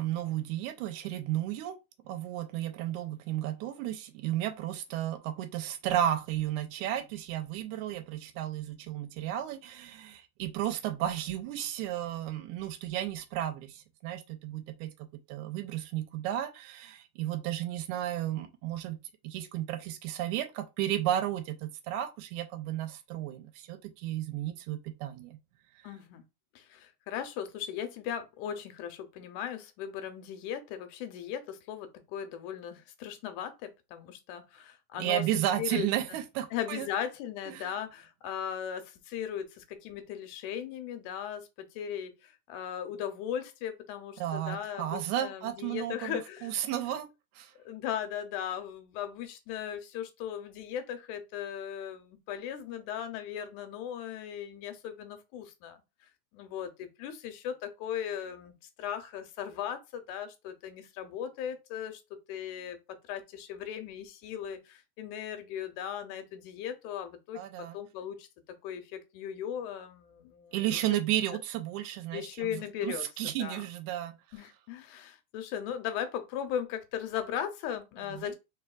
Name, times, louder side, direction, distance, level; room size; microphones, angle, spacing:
voice 1, 0.0-1.8 2.1-14.9 15.3-19.0 19.2-25.4 35.0-36.9 37.5-37.7 44.2-47.1 47.4-47.5 67.4-67.8 70.5-74.2 78.1-78.3, right 12 dB, 85° right, 2.0 m, -33 dB
voice 2, 25.8-26.2 26.6-35.3 35.6-36.2 36.5-46.5 47.6-55.8 56.3-71.0 72.1-73.6 74.3-78.4, left 9 dB, 80° left, 2.1 m, -38 dB
4.2 x 3.4 x 2.3 m
omnidirectional pair, 3.5 m